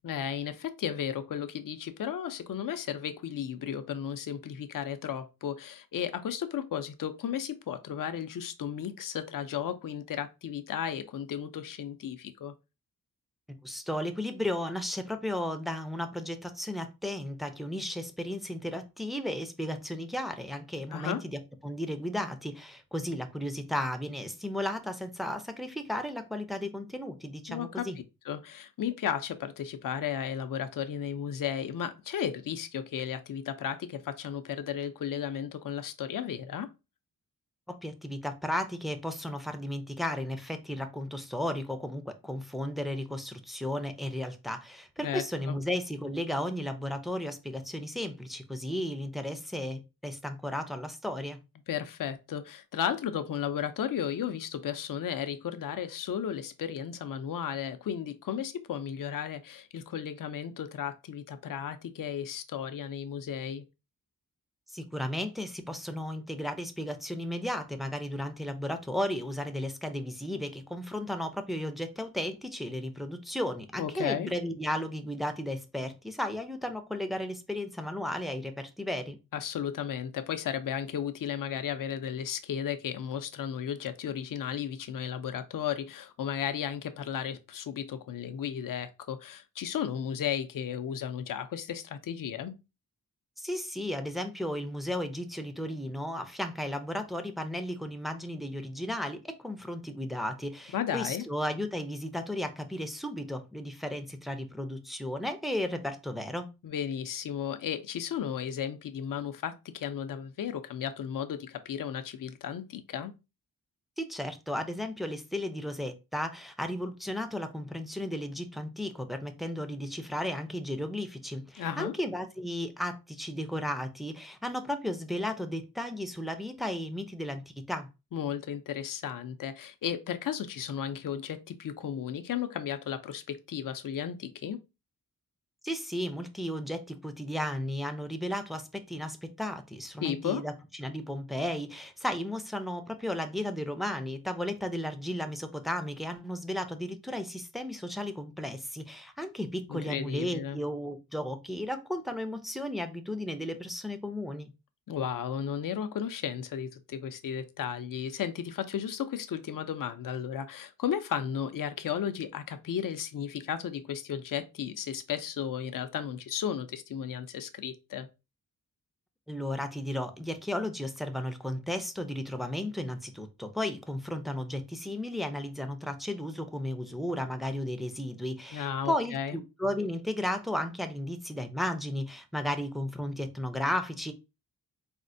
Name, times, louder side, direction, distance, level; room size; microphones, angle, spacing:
voice 1, 0.0-12.5 20.9-21.2 27.5-27.9 28.2-36.7 45.0-45.6 51.7-63.6 73.8-74.3 79.3-92.6 100.7-101.2 106.6-113.1 121.6-121.9 128.1-134.6 140.0-140.4 149.7-150.6 154.9-168.1 178.5-179.4, left 9 dB, 60° left, 0.5 m, -34 dB
voice 2, 13.6-28.0 37.7-51.4 64.7-79.2 93.4-106.5 114.0-127.9 135.6-140.5 140.8-154.5 169.3-184.1, left 1 dB, ahead, 0.5 m, -34 dB
4.2 x 2.0 x 2.6 m
cardioid pair, 75°, 38 cm